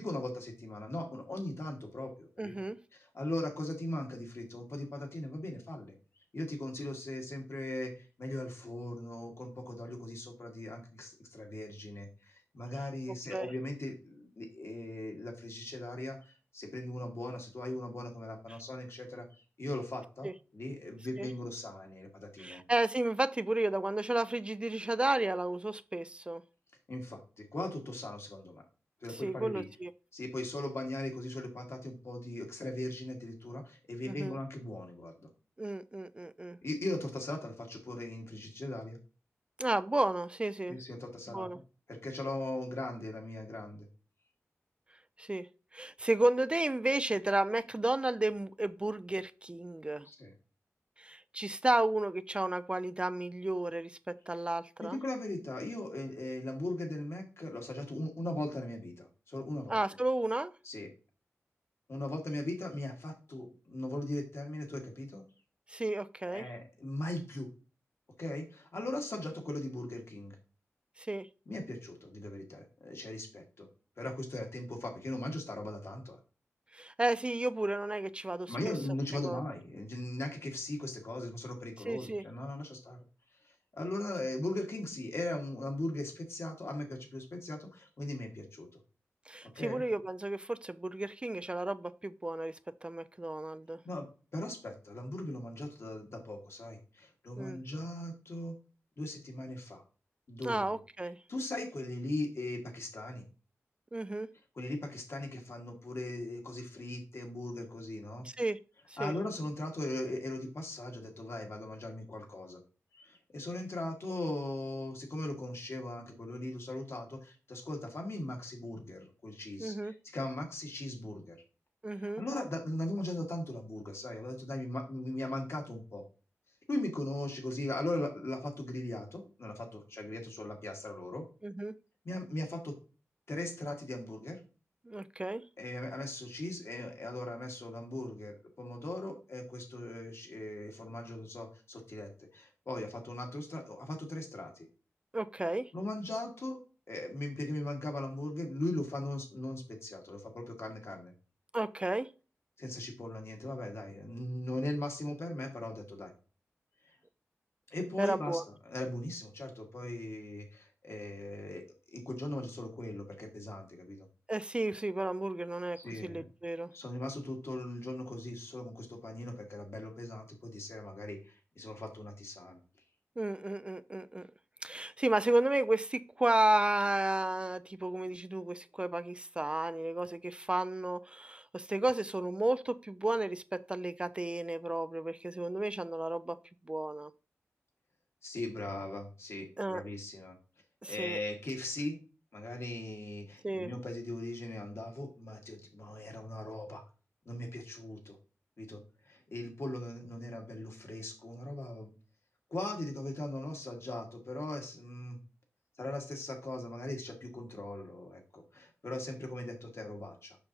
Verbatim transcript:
Dico una volta a settimana, no, o ogni tanto proprio, capito? Mh-mh. Allora cosa ti manca di fritto? Un po' di patatine, va bene, falle. Io ti consiglio se sempre meglio al forno, con poco d'olio così sopra di anche ex extravergine. Magari se Okay. ovviamente, mhmm, ehm, la friggisce d'aria, se prendi una buona, se tu hai una buona come la Panasonic, eccetera, io l'ho fatta, Sì, lì, e ve sì. vengono sane le patatine. Eh sì, infatti pure io da quando c'ho la friggitrice ad aria la uso spesso. Infatti, qua tutto sano secondo me. Te la puoi Sì, fare quello lì. sì. Sì, puoi solo bagnare così sulle patate un po' di extravergine addirittura e vi Mh-mh. vengono anche buoni, guarda. Mh, mh, mh, mh. I io la torta salata la faccio pure in friggitrice d'aria. Ah, buono, sì, sì, Sì, sì, la torta salata, buono. perché ce l'ho grande, la mia è grande. Sì. Secondo te invece tra McDonald's e m e Burger King, Sì. ci sta uno che c'ha una qualità migliore rispetto Ti all'altra? dico la verità, io, ehm, ehm, l'hamburger del Mac l'ho assaggiato u una volta nella mia vita, solo una Ah, volta. solo una? Sì, una volta nella mia vita mi ha fatto, non voglio dire il termine, tu hai capito? Sì, okay. Eh, mai più, okay? Allora ho assaggiato quello di Burger King. Sì. Mi è piaciuto, a dir la verità, ehm, c'è rispetto. Però questo era tempo fa, perché io non mangio sta roba da tanto, eh. Eh sì, io pure non è che ci vado Ma io spesso a non ci 'ste vado cose. mai, ehm, g neanche K F C, queste cose, sono Sì, pericolose, cioè sì. no, no, lascia stare. Allora, ehm, Burger King sì, era un hamburger speziato, a me piace più speziato, quindi mi è piaciuto, Sì, pure okay? io penso che forse Burger King c'ha la roba più buona rispetto a McDonald's. No, però aspetta, l'hamburger l'ho mangiato da da poco, sai? L'ho Mh. mangiato due settimane fa. Ah, Dove? okay. Tu sai quelli lì, ehm, pakistani? Mh-mh. Quelli lì pakistani che fanno pure cose fritte, hamburger così, no, Sì, sì. allora sono entrato, e ero di passaggio, ho detto: "Vai, vado a mangiarmi qualcosa." E sono entrato, siccome lo conoscevo anche quello lì, l'ho salutato, ho detto: "Ascolta, fammi il maxi burger col cheese." Mh-mh. Si chiama Maxi Cheeseburger. Mh-mh. Allora da non avevo mangiato da tanto l'hamburger, sai, allora ho detto: "Dai, mi ma mi mi è mancato un po'." Lui mi conosce così, allora l'ha l'ha fatto grigliato, non l'ha fatto, cioè grigliato sulla piastra loro, Mh-mh. mi ha mi ha fatto tre strati di hamburger, Okay. e ha ha messo cheese, e e allora ha messo l'hamburger, pomodoro e questo, ehm, sci ehm, formaggio, non so, sottilette. Poi ha fatto un altro stra ha fatto tre strati. Okay. L'ho mangiato, e mi perché mi mancava l'hamburger, lui lo fa non s non speziato, lo fa proprio carne, carne, Okay. senza cipolla, niente. Vabbè dai, n non è il massimo per me, però ho detto: "Dai." E poi Era buono. basta. Era buonissimo, certo, poi, ehm, in quel giorno mangio solo quello perché è pesante, capito? Eh sì, sì, poi l'hamburger non è Sì, così leggero. sono rimasto tutto il giorno così, solo con questo panino perché era bello pesante, poi di sera magari mi sono fatto una tisana. Mh, mh, mh, mh, mh. Sì, ma secondo me questi qua, tipo come dici tu, questi qua pakistani, le cose che fanno queste cose sono molto più buone rispetto alle catene proprio, perché secondo me c'hanno la roba più buona. Sì, brava, sì, Eh, bravissima. sì, Ehm, K F C, magari nel sì. mio paese di origine andavo, ma Dio ti ma era una roba, non mi è piaciuto, capito? E il pollo non non era bello fresco, una roba, qua ti dico la verità non l'ho assaggiato, però è s mhmm, sarà la stessa cosa, magari c'è più controllo, ecco, però sempre come hai detto te, robaccia.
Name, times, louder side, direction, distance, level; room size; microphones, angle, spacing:
voice 1, 0.0-2.5 2.9-5.9 6.3-19.3 19.6-20.3 20.5-22.6 26.9-28.6 29.0-29.6 30.1-35.1 36.6-39.0 40.7-41.5 41.9-43.9 50.0-50.3 54.8-59.8 60.6-60.9 61.9-65.2 66.3-67.5 68.2-70.3 71.5-73.7 74.0-76.2 78.5-83.0 83.4-88.7 89.5-89.8 93.8-94.1 94.3-98.6 99.0-99.8 100.3-100.8 101.3-103.2 104.5-108.3 109.0-112.6 112.9-121.4 122.2-126.0 126.7-131.2 132.0-132.7 133.3-134.4 135.6-144.7 145.7-146.6 146.9-151.1 152.6-156.1 156.8-156.9 157.7-161.7 161.9-164.0 165.8-166.2 166.7-172.6 188.2-190.3 190.9-192.0 192.3-196.8 197.2-198.2 198.6-198.8 199.0-201.9 202.5-205.2 205.8-210.4, left 1 dB, 60° left, 1.6 m, -39 dB
voice 2, 2.4-2.8 13.3-13.5 20.2-20.3 21.2-21.3 22.4-26.4 29.2-29.9 34.0-34.4 35.6-36.6 39.6-40.8 41.3-41.6 45.2-45.5 45.7-50.1 51.0-55.0 59.7-60.5 65.7-66.5 71.0-71.3 76.7-78.7 79.2-79.4 81.9-82.2 89.3-93.8 97.4-97.6 100.4-101.2 103.9-104.3 108.2-108.6 108.9-109.1 119.6-119.9 121.8-122.2 131.4-131.7 134.9-135.4 145.1-145.7 151.5-152.1 158.0-158.4 164.3-166.7 173.2-174.3 174.6-186.4 186.7-187.1 189.6-189.8 190.8-191.2 193.4-193.7, right 2 dB, 20° right, 0.3 m, -32 dB
6.7 x 5.5 x 2.8 m
wide cardioid pair, 70°, 5 cm